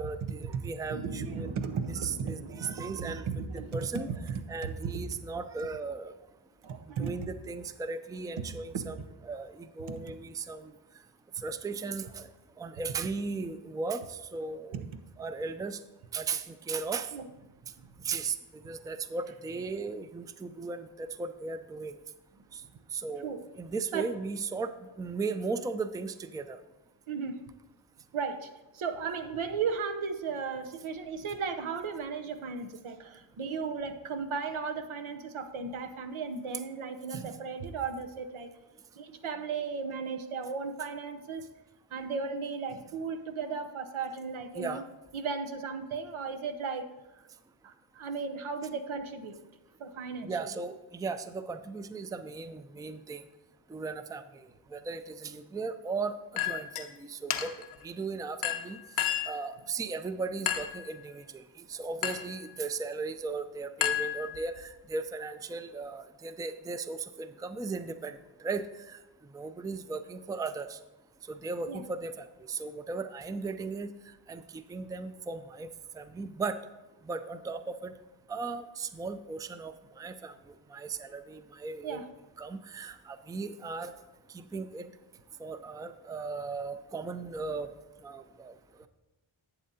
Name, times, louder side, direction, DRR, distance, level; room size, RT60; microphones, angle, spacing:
voice 1, 0.0-1.5 2.0-3.2 3.7-4.1 4.5-6.1 7.0-9.0 9.3-10.7 11.4-12.3 12.6-14.8 15.2-15.8 16.1-17.1 18.0-18.3 18.7-21.9 22.9-24.7 25.0-26.6 37.1-37.2 44.6-44.8 50.2-53.2 53.7-54.2 54.7-56.2 56.4-57.5 57.8-58.8 59.3-61.2 61.7-68.2 68.4-69.0 69.3-70.8 71.3-73.9 74.3-74.4 74.7-75.7 76.0-76.6 77.1-77.9 78.3-80.3 80.7-82.0 82.4-83.9 84.3-84.9 85.4-87.7 88.0-88.5, right 4 dB, 10° right, 11 dB, 0.4 m, -36 dB
voice 2, 0.9-3.8 4.3-4.7 6.6-7.2 8.4-8.5 8.7-9.1 9.9-10.0 14.7-14.9 17.1-17.2 17.8-17.9 22.6-22.7 23.2-23.4 23.9-24.0 27.1-27.5 28.1-38.5 39.0-41.5 41.9-44.8 45.1-47.2 47.6-49.4 49.8-50.5 71.7-71.8 81.8-82.1, right 5 dB, 75° right, 7 dB, 0.8 m, -36 dB
Chink clink, 56.4-56.9 57.3-57.7 58.4-59.4 60.5-60.8 62.0-62.4 63.8-64.6, left 10 dB, 85° left, 0.7 m, -31 dB
11.0 x 7.7 x 2.7 m, 1.0 s
cardioid pair, 55°, 49 cm